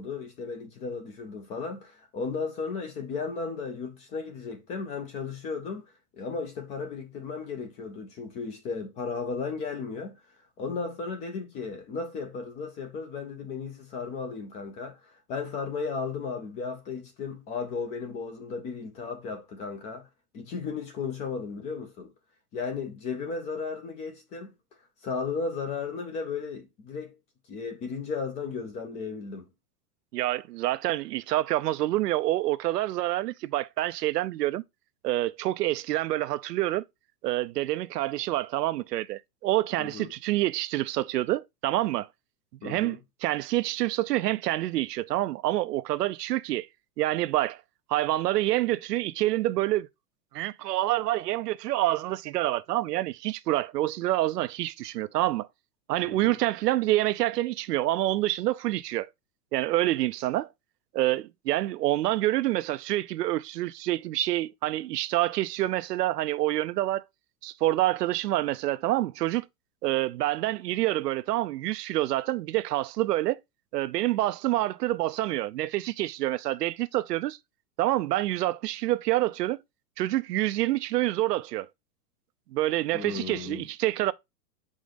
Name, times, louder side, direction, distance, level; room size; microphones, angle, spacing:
voice 1, 0.0-5.8 6.1-10.2 10.6-20.1 20.3-22.1 22.5-24.5 25.0-27.2 27.5-29.5 39.8-40.1 42.6-43.0 56.0-56.4 82.9-83.7, left 5 dB, 15° left, 0.4 m, -35 dB
voice 2, 30.1-34.6 35.0-36.8 37.2-42.1 42.6-46.7 47.0-47.6 47.9-49.9 50.3-55.5 55.9-59.1 59.5-60.5 60.9-67.0 67.4-69.5 69.8-73.4 73.7-77.4 77.8-79.6 80.0-81.7 82.5-84.1, right 15 dB, 80° right, 0.7 m, -27 dB
5.2 x 5.0 x 3.9 m
supercardioid pair, 150°, 47 cm